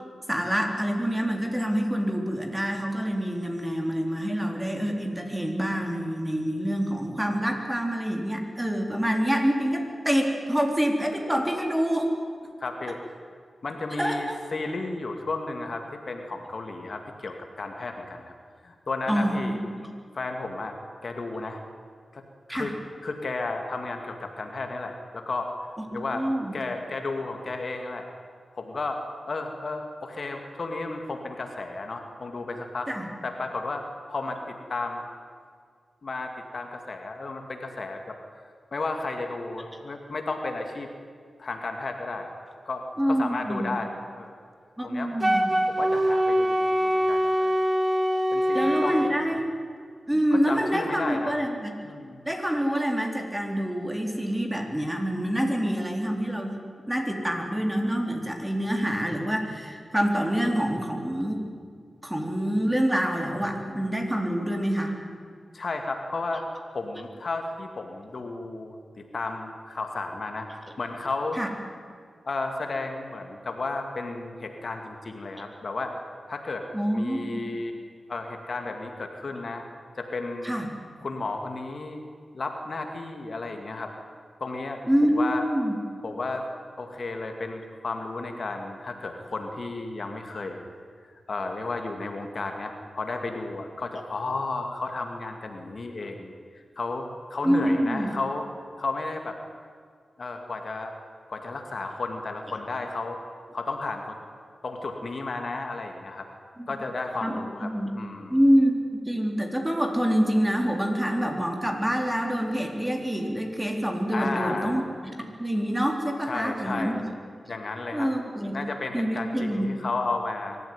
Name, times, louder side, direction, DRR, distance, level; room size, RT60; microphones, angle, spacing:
voice 1, 0.3-12.1 14.0-14.2 19.1-19.9 22.5-22.7 25.9-26.5 32.9-33.1 43.0-43.8 44.8-45.5 48.5-49.5 50.1-51.7 52.3-56.5 56.9-61.4 62.0-65.0 71.3-71.5 75.4-75.5 76.7-77.4 80.4-80.7 84.8-85.8 97.4-98.1 106.6-106.7 107.2-107.9 108.3-114.8 115.2-117.0 117.9-118.6 118.9-119.8, equal, 10° right, 2 dB, 4.1 m, -26 dB
voice 2, 12.6-13.0 13.6-18.3 18.6-19.6 20.1-20.8 21.0-21.6 22.1-22.2 22.5-22.7 23.0-25.5 25.9-26.3 26.5-28.1 28.5-29.0 29.3-32.9 33.2-33.8 34.1-35.0 36.0-38.2 38.7-40.9 41.4-42.3 42.6-44.4 44.8-45.2 45.7-47.6 48.3-49.4 50.1-51.4 51.8-52.3 65.5-66.4 66.7-68.8 69.1-70.5 70.8-71.4 72.2-75.9 76.3-76.7 76.9-77.8 78.1-79.6 80.0-80.5 81.0-82.0 82.3-83.9 84.4-84.8 85.1-85.4 86.0-86.4 86.8-90.6 91.3-97.1 97.3-98.5 98.8-99.4 100.2-100.9 101.3-103.2 103.5-104.2 104.6-106.3 106.7-108.4 114.1-114.8 116.3-117.0 117.5-118.1 118.5-120.6, left 3 dB, 60° left, 4 dB, 2.3 m, -33 dB
Wind instrument woodwind instrument, 45.2-49.1, equal, 25° right, 2.1 m, -23 dB
23.5 x 13.5 x 9.8 m, 2.1 s
cardioid pair, 55°, 0 cm